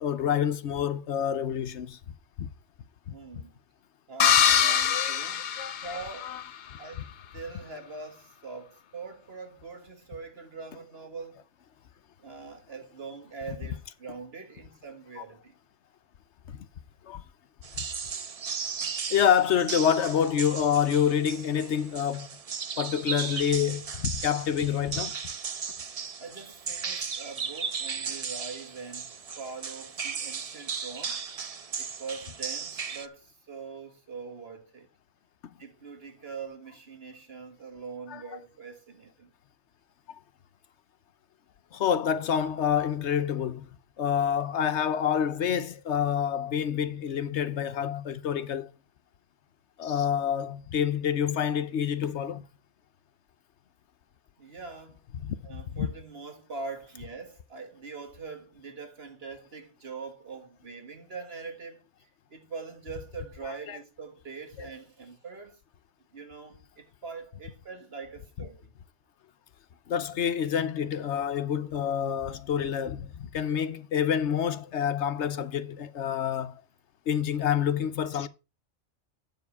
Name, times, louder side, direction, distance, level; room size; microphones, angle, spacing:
voice 1, 0.0-2.0 2.4-2.5 4.6-5.2 5.6-6.4 15.2-15.3 17.0-17.2 19.1-22.3 22.8-25.2 38.1-38.2 41.7-43.7 44.0-48.7 49.8-52.5 55.2-55.4 55.8-55.9 63.7-63.8 69.9-76.5 77.1-78.3, left 8 dB, 70° left, 1.0 m, -27 dB
voice 2, 3.1-3.5 4.1-5.5 5.8-6.4 6.8-7.0 7.3-11.4 12.2-15.5 26.2-31.2 31.8-34.9 35.6-39.3 54.4-55.0 55.4-61.8 62.3-65.6 66.1-68.7, right 4 dB, 55° right, 1.9 m, -43 dB
sound 1, 4.2-6.4, left 8 dB, 50° left, 0.6 m, -23 dB
sound 2, 17.6-33.1, right 6 dB, 40° right, 0.6 m, -36 dB
9.5 x 7.2 x 4.6 m
omnidirectional pair, 1.2 m